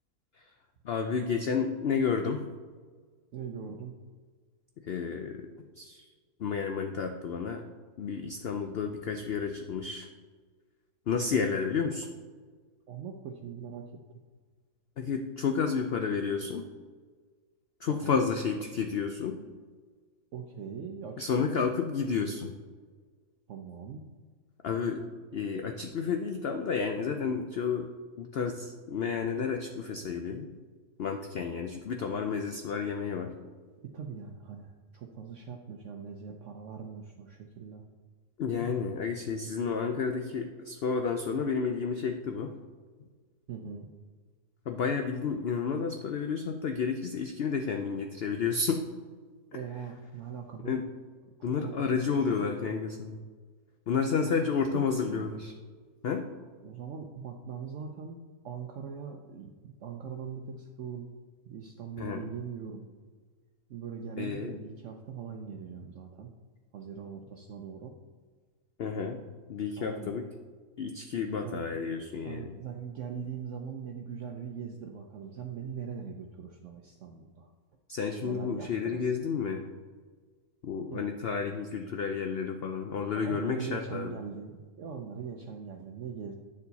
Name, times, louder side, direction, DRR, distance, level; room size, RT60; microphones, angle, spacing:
voice 1, 0.8-2.5 4.8-5.5 5.8-6.0 6.4-7.6 8.0-10.1 11.1-12.1 15.0-16.7 17.8-19.4 21.2-22.5 24.6-25.0 25.3-27.9 28.2-30.5 31.0-33.3 38.4-42.5 44.7-48.8 50.6-50.9 51.4-53.2 53.9-55.5 56.0-56.3 62.0-62.3 64.2-64.6 68.8-69.2 69.5-70.2 70.8-72.6 77.9-79.6 80.6-84.1, left 5 dB, 70° left, 5 dB, 0.5 m, -31 dB
voice 2, 3.3-4.0 12.9-14.2 17.9-18.2 20.3-21.7 23.5-24.1 33.8-37.8 43.5-43.9 49.5-50.8 51.4-52.3 52.6-52.8 54.2-55.3 56.6-58.2 58.4-61.1 61.4-62.9 63.7-66.3 66.7-67.9 69.8-70.2 71.4-71.7 72.2-77.5 78.2-79.1 80.9-81.0 83.1-86.3, right 6 dB, 60° right, 2 dB, 0.9 m, -41 dB
9.5 x 7.1 x 4.0 m, 1.5 s
omnidirectional pair, 1.7 m